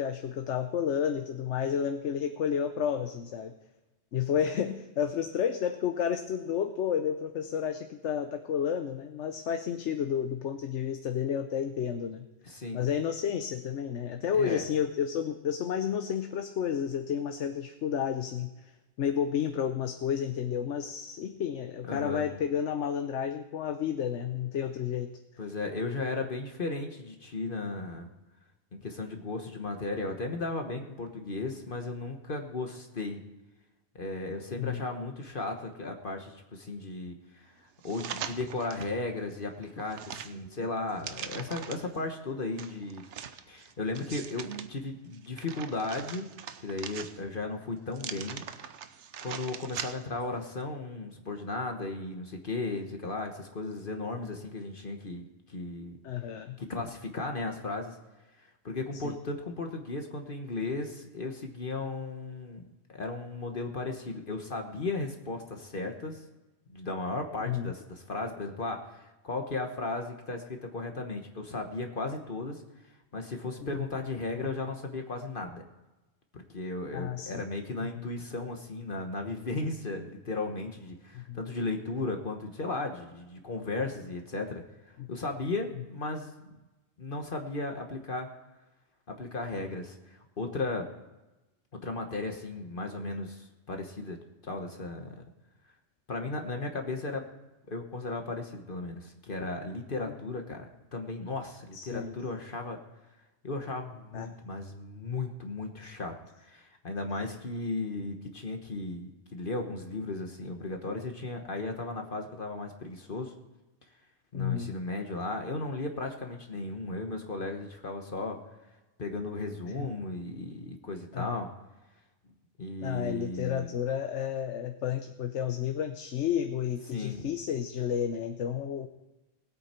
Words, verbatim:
achou que eu tava colando e tudo mais, eu lembro que ele recolheu a prova, assim, sabe? E foi é frustrante, né? Porque o cara estudou, pô, e o professor acha que tá, tá colando, né? Mas faz sentido do, do ponto de vista dele, eu até entendo, né? Sim. Mas é inocência também, né? Até hoje, é. assim, eu, eu, sou, eu sou mais inocente para as coisas, eu tenho uma certa dificuldade, assim, meio bobinho para algumas coisas, entendeu? Mas, enfim, o cara uhum. vai pegando a malandragem com a vida, né? Não tem outro jeito. Pois é, eu já era bem diferente de ti na... em questão de gosto de matéria. Eu até me dava bem com português, mas eu nunca gostei. É, eu sempre achava muito chato a parte, tipo assim, de ou de decorar regras e aplicar, tipo assim, sei lá, essa, essa parte toda aí de... Eu lembro que eu tive dificuldade, que daí eu já não fui tão bem, quando começava a entrar a oração subordinada e não sei o que, não sei o que lá, essas coisas enormes assim que a gente tinha que, que, uhum. que classificar, né, as frases. Porque com, tanto com português quanto em inglês eu seguia um... era um modelo parecido. Eu sabia respostas certas da maior parte uhum. das, das frases, por exemplo, ah, qual que é a frase que está escrita corretamente. Eu sabia quase todas, mas se fosse perguntar de regra eu já não sabia quase nada. Porque eu, eu ah, era meio que na intuição, assim, na, na vivência, literalmente, de, tanto de leitura quanto, de, sei lá, de, de conversas e etcétera. Eu sabia, mas não sabia aplicar, aplicar regras. Outra... Outra matéria, assim, mais ou menos parecida, tal, dessa... Pra mim, na, na minha cabeça, era... Eu considerava parecido, pelo menos. Que era literatura, cara. Também, nossa, literatura Sim. eu achava... Eu achava muito, mas muito, muito chato. Ainda mais que, que tinha que, que ler alguns livros, assim, obrigatórios. Eu tinha... Aí eu tava na fase que eu tava mais preguiçoso. No uhum. ensino médio lá. Eu não lia praticamente nenhum. Eu e meus colegas, a gente ficava só... pegando o resumo e coisa e tal. E... Não, é, literatura é, é punk, porque é uns livros antigos e Sim. difíceis de ler, né? Então,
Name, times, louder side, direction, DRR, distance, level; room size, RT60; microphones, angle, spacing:
voice 1, 0.0-3.5 4.1-12.3 12.7-18.5 19.0-25.1 34.5-34.8 56.0-56.9 58.9-59.1 67.4-67.7 73.6-73.8 76.9-77.4 77.8-78.0 81.1-81.4 85.0-85.1 101.7-102.1 104.1-104.3 114.3-114.7 119.8-119.9 121.1-121.4 122.8-128.9, left 8 dB, 90° left, 7 dB, 1.1 m, -31 dB
voice 2, 12.4-12.8 14.3-14.6 21.8-22.3 25.4-28.1 28.7-33.2 33.9-37.5 37.8-43.1 43.5-46.3 46.6-48.4 49.2-55.9 56.6-58.0 58.4-62.6 62.9-66.2 66.7-72.6 73.1-75.6 76.3-86.6 87.0-88.3 89.1-90.9 91.8-94.2 94.4-95.2 96.1-97.3 97.7-102.8 103.4-113.3 114.3-118.4 119.0-121.5 122.6-123.7 126.9-127.2, left 3 dB, 50° left, 4 dB, 1.4 m, -35 dB
sound 1, 37.8-39.0 39.4-42.0 42.6-44.7 45.1-47.4 47.9-50.2 50.6-50.7, right 8 dB, 85° right, 1.1 m, -42 dB
20.0 x 8.6 x 4.3 m, 1.1 s
omnidirectional pair, 1.2 m